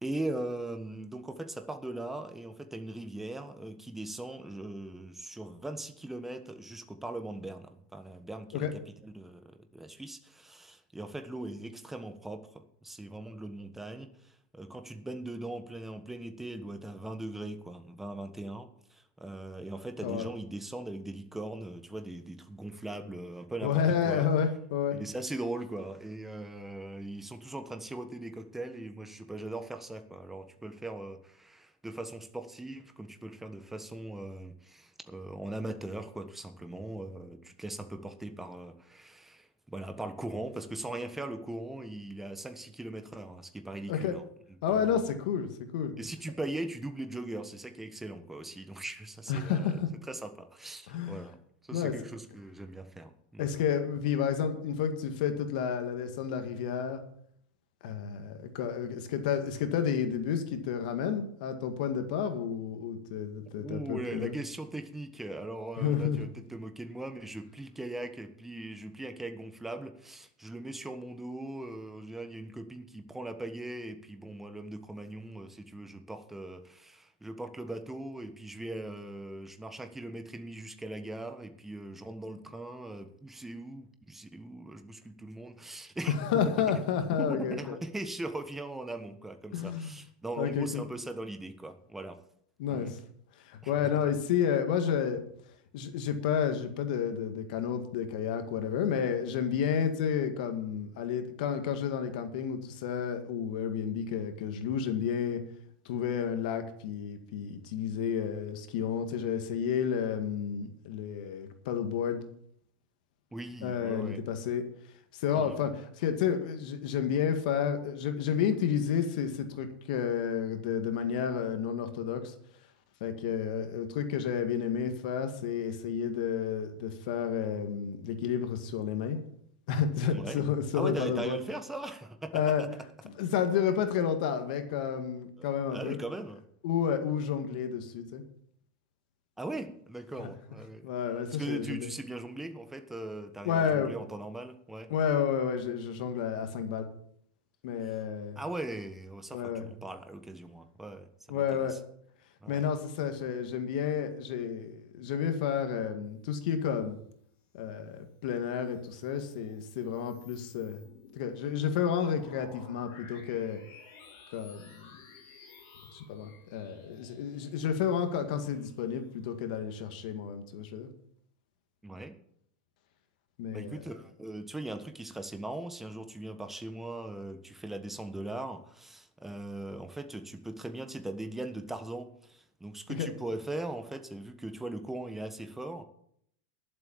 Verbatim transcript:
Et euh, donc en fait ça part de là et en fait tu as une rivière euh, qui descend euh, sur vingt-six kilomètres jusqu'au Parlement de Berne, enfin, la Berne qui est la Ok. capitale de, de la Suisse. Et en fait l'eau est extrêmement propre, c'est vraiment de l'eau de montagne. Euh, quand tu te baignes dedans en plein, en plein été, elle doit être à vingt degrés, quoi, vingt, vingt et un. Euh, et en fait tu as Ah des gens, ouais. ils descendent avec des licornes, euh, tu vois, des, des trucs gonflables, euh, un peu Ouais, n'importe quoi. ouais, Et ouais. c'est assez drôle, quoi. Et euh, ils sont tous en train de siroter des cocktails. Et moi, je sais pas, j'adore faire ça, quoi. Alors, tu peux le faire euh, de façon sportive, comme tu peux le faire de façon euh, euh, en amateur, quoi, tout simplement. Euh, tu te laisses un peu porter par, euh, voilà, par le courant, parce que sans rien faire, le courant, il est à cinq six kilomètres heure, hein, ce qui est pas Ok. ridicule, hein. Donc, Ah ouais, non, euh, c'est cool, c'est et cool. si tu paillais, tu doubles les joggers. C'est ça qui est excellent, quoi, aussi. Donc, ça, c'est euh, c'est très sympa. Voilà. Ça, c'est quelque Nice. chose que j'aime bien faire. Mm. Est-ce que, puis, par exemple, une fois que tu fais toute la, la descente de la rivière, euh, quoi- est-ce que tu as, est-ce que tu des, des bus qui te ramènent à ton point de départ ou, ou t'es t'es- t'es un Ouh, peu ouais, la plus... question technique. Alors euh, là, tu vas peut-être te moquer de moi, mais je plie le kayak, et plie, je plie un kayak gonflable, je le mets sur mon dos. Euh, en général, il y a une copine qui prend la pagaie, et puis bon, moi, l'homme de Cro-Magnon, euh, si tu veux, je porte, euh, je porte le bateau, et puis je vais, euh, je marche un kilomètre et demi jusqu'à la gare, et puis euh, je rentre dans le train. Euh, où c'est où? Où c'est où? Je bouscule tout le monde. Ok, ok. Et je reviens en amont, quoi, comme ça. Dans, en Ok, gros, c'est un peu cool. ça dans l'idée, quoi. Voilà. Mm. Nice. Ouais, non, ici, euh, moi, je j- j'ai pas, j'ai pas de, de, de canot, de kayak, whatever, mais j'aime bien, tu sais, comme aller, quand, quand je vais dans les campings ou tout ça, ou Airbnb que, que je loue, j'aime bien trouver un lac puis, puis utiliser euh, ce qu'ils ont. Tu sais, j'ai essayé le, le paddleboard Oui, ouais, euh, l'été ouais. passé. C'est rare, enfin, Mm. parce que, tu sais, j- j'aime bien faire, j'aime j'aime bien utiliser ces, ces trucs euh, de, de manière euh, non orthodoxe. Fait que euh, le truc que j'avais bien aimé faire, c'est essayer de, de faire euh, l'équilibre sur les mains, Ouais. sur, Ah sur ouais, le t'arri- t'arrives à le paddleboard. faire, ça? Euh, ça ne durait pas très longtemps, mais comme, quand même un Ah oui, quand peu. même. Ou, euh, ou jongler dessus, tu sais. Ah ouais, d'accord. Ouais, ouais. Ouais, ouais, ça, Parce que j'ai- j'aime tu, tu bien. sais bien jongler, en fait, euh, t'arrives à Ouais, jongler en temps normal, ouais. ouais, ouais, ouais, ouais, je, je jongle à, à cinq balles. Mais, euh, Ah ouais, oh, ça, ouais, faudra que tu m'en ouais. parles à l'occasion, hein. Ouais, ouais, ça Ouais, ouais. m'intéresse. Mais Ouais. non, c'est ça, j'ai- j'aime bien, j'ai- j'aime bien faire euh, tout ce qui est comme euh, plein air et tout ça, c'est c'est vraiment plus... euh, en tout cas, je, je fais vraiment récréativement plutôt que comme... Je sais pas moi. Euh, je, je- je le fais vraiment quand, quand c'est disponible plutôt que d'aller le chercher moi-même, tu vois, je veux dire. Ouais. Bah Mais... écoute, euh, euh, tu vois, il y a un truc qui serait assez marrant. Si un jour tu viens par chez moi, euh, que tu fais la descente de l'art, euh, en fait, tu peux très bien, tu sais, t'as des lianes de Tarzan. Donc, ce que tu OK. pourrais faire, en fait, c'est vu que tu vois, le courant il est assez fort.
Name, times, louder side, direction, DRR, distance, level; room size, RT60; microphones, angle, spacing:
voice 1, 0.0-24.3 24.9-44.2 44.5-45.0 46.0-49.8 50.1-51.4 51.6-53.5 63.6-86.3 86.8-86.9 87.1-92.2 92.7-92.9 93.6-94.0 113.3-114.2 115.3-115.6 130.1-130.4 130.7-132.7 135.4-136.4 139.4-140.9 141.3-144.9 147.8-148.0 148.3-151.8 152.4-152.6 171.8-172.1 173.5-185.9, right 2 dB, 5° right, 7 dB, 1.3 m, -40 dB
voice 2, 23.6-25.0 43.9-44.1 44.6-45.9 49.3-49.9 50.9-51.2 51.7-51.9 53.4-57.0 57.8-64.3 65.8-66.2 86.1-87.8 89.5-89.9 90.4-90.8 92.6-93.0 93.5-95.2 95.7-105.4 105.9-112.2 113.6-114.6 115.1-122.3 123.0-129.2 129.7-131.4 132.3-132.6 133.0-136.0 136.6-138.2 140.2-140.3 140.8-141.9 143.4-143.9 144.9-146.9 147.6-148.4 149.3-149.7 151.3-151.8 152.5-157.0 157.5-160.8 161.2-163.6 164.3-164.9 165.9-170.9 173.4-173.8 182.9-183.1, left 8 dB, 70° left, 7 dB, 2.0 m, -31 dB
sound 1, 158.5-169.4, left 5 dB, 40° left, 3.9 m, -55 dB
12.0 x 7.6 x 7.3 m, 0.67 s
supercardioid pair, 140°, 5 cm